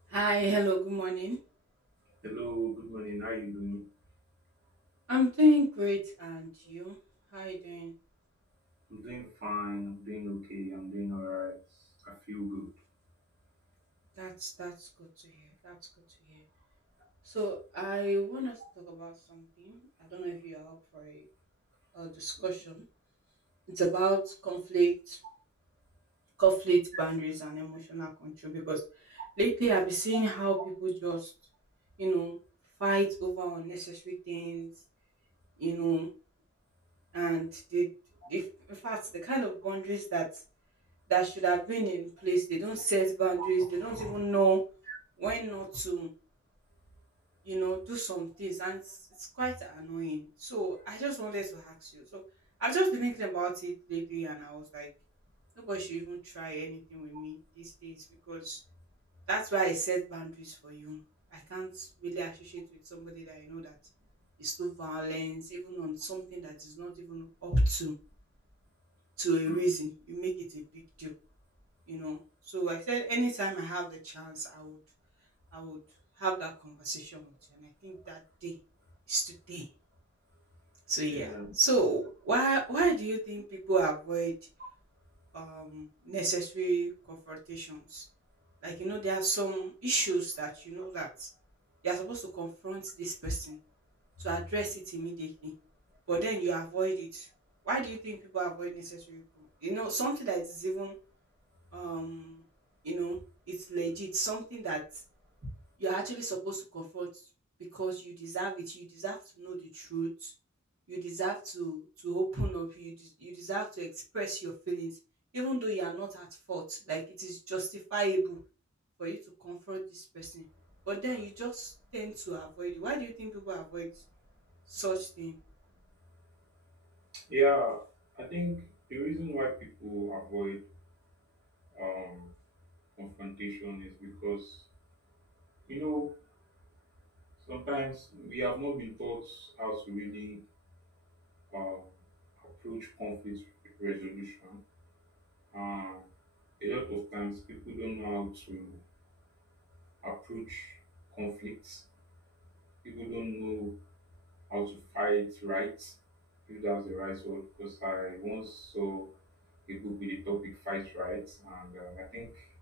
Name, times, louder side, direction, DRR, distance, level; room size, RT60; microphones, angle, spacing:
voice 1, 0.1-1.4 5.1-7.0 7.3-7.9 14.2-14.9 15.4-15.7 16.3-16.4 17.2-18.6 18.8-19.8 20.1-21.2 21.9-22.8 23.7-25.2 26.4-28.8 29.1-31.3 32.0-32.4 32.8-34.7 35.6-36.1 37.1-37.9 38.3-40.3 41.1-44.6 45.2-46.1 47.4-49.0 49.4-52.2 52.6-54.9 55.6-58.0 58.3-58.6 59.3-61.0 61.3-62.6 62.9-63.7 64.4-67.9 69.2-70.6 71.0-71.1 71.9-72.2 72.5-74.8 75.5-75.8 76.2-78.5 79.1-79.6 80.9-84.3 85.3-88.0 88.6-91.3 91.8-93.6 94.2-95.5 96.1-97.3 97.6-99.2 99.6-100.9 101.7-102.4 102.8-103.2 103.5-104.8 105.8-107.1 107.7-110.3 110.9-113.9 114.1-114.9 115.3-118.4 119.0-119.2 119.4-120.4 120.9-123.9 124.7-125.3, right 2 dB, 75° right, -5 dB, 1.0 m, -32 dB
voice 2, 2.2-3.9 8.9-11.5 12.0-12.7 44.9-45.0 69.5-69.6 81.1-81.5 127.3-127.8 128.1-130.6 131.7-132.3 133.0-134.6 135.7-136.1 137.5-140.4 141.5-141.8 142.4-143.4 143.8-144.6 145.5-146.0 146.6-148.8 150.0-150.8 151.1-151.8 152.8-153.7 154.5-155.9 156.5-159.1 159.7-162.4, right 1 dB, 50° right, -3 dB, 1.2 m, -36 dB
2.6 x 2.5 x 2.2 m, 0.34 s
head